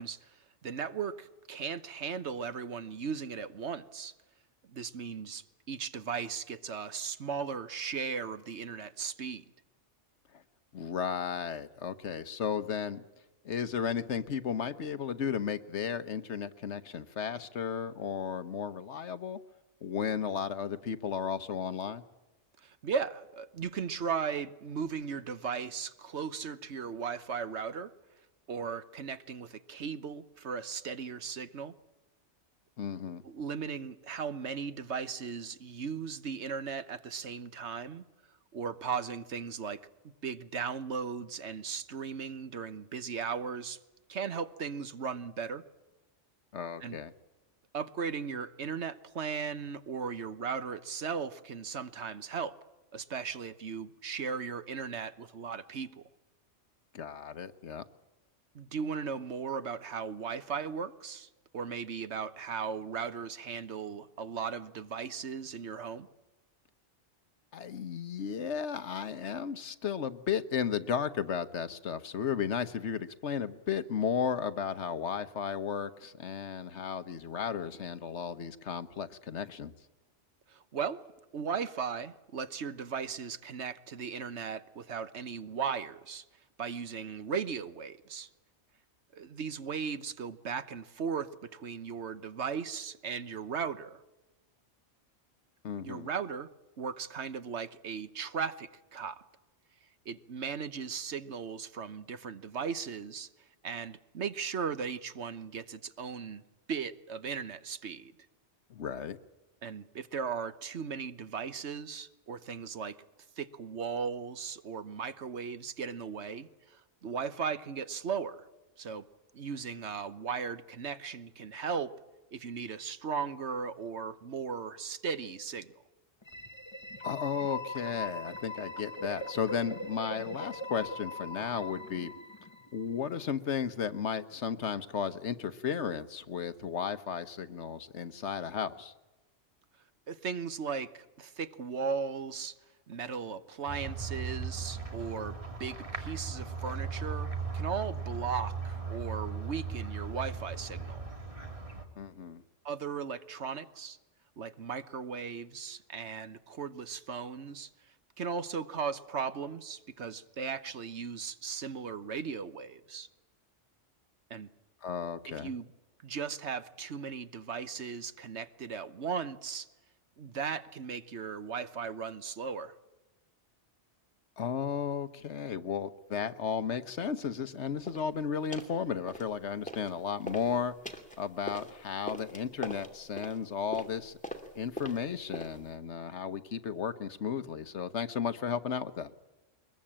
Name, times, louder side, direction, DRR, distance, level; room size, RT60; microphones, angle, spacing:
voice 1, 0.0-4.1 4.7-9.4 22.6-27.9 28.5-31.7 33.2-38.0 38.5-39.8 40.2-43.8 44.1-45.6 46.8-47.0 47.7-52.5 52.9-56.0 58.5-66.1 80.5-81.0 81.3-86.2 86.6-88.3 89.1-94.0 95.8-96.5 96.8-99.2 100.0-103.3 103.6-106.4 106.7-108.1 109.6-113.0 113.4-118.5 118.8-119.0 119.3-121.9 122.3-125.7 140.1-142.5 142.9-151.1 152.6-154.0 154.4-157.7 158.2-163.1 164.3-164.5 165.3-165.7 166.0-169.7 170.2-172.7, right 6 dB, 70° right, 12 dB, 1.3 m, -37 dB
voice 2, 10.7-13.0 13.4-19.4 19.8-22.0 32.8-33.2 46.5-47.1 56.9-57.8 67.5-79.7 95.6-96.1 108.7-109.2 127.0-132.1 132.7-138.9 152.0-152.4 164.8-165.5 174.4-180.7 181.2-184.2 184.5-189.1, left 7 dB, 75° left, 12 dB, 1.3 m, -34 dB
sound 1, 126.2-133.0, left 2 dB, 25° left, 1.3 m, -40 dB
Casa de campo, 143.7-151.8, right 5 dB, 30° right, 2.6 m, -37 dB
sound 2, 177.8-178.1 178.5-178.8 179.1-179.9 180.2-185.7, equal, 5° left, 2.6 m, -42 dB
23.0 x 21.5 x 8.8 m, 1.1 s
omnidirectional pair, 1.2 m